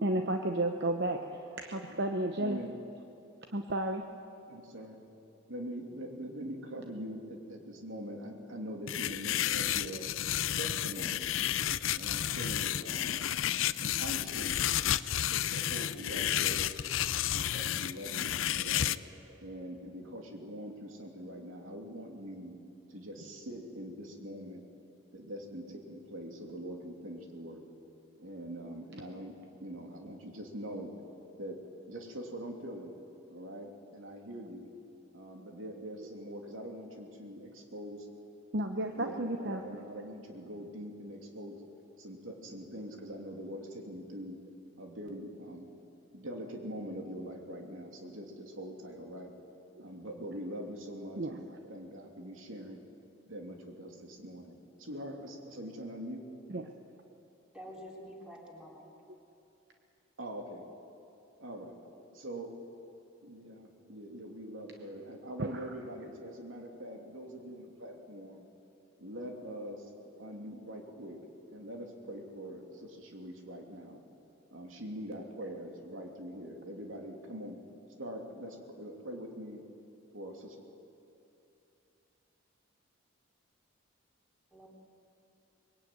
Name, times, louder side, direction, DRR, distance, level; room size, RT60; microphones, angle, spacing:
voice 1, 0.0-2.6 3.5-4.1 13.5-13.6 38.5-39.6 49.7-49.9 51.2-51.4 56.5-56.7 65.4-65.6, right 1 dB, 55° right, 5 dB, 1.0 m, -32 dB
voice 2, 2.4-2.7 4.5-5.0 5.5-10.1 10.5-11.3 12.0-13.2 13.8-14.6 15.2-16.7 17.3-18.9 19.4-22.6 22.9-24.6 25.1-27.7 28.2-30.9 31.4-31.6 31.9-32.9 33.3-34.7 35.1-38.1 39.0-41.6 42.0-44.4 44.8-45.7 46.1-49.3 49.8-52.8 53.3-56.3 60.2-60.6 61.4-61.8 62.1-62.5 63.2-68.5 69.0-71.2 71.5-74.0 74.5-77.6 78.0-79.6 80.1-80.6, equal, 75° right, 2 dB, 3.0 m, -43 dB
sound 1, 8.9-19.0, left 11 dB, 75° left, 0.6 m, -31 dB
voice 3, 57.5-58.9 84.5-84.7, equal, 5° right, -3 dB, 4.1 m, -48 dB
24.0 x 21.5 x 9.3 m, 2.8 s
head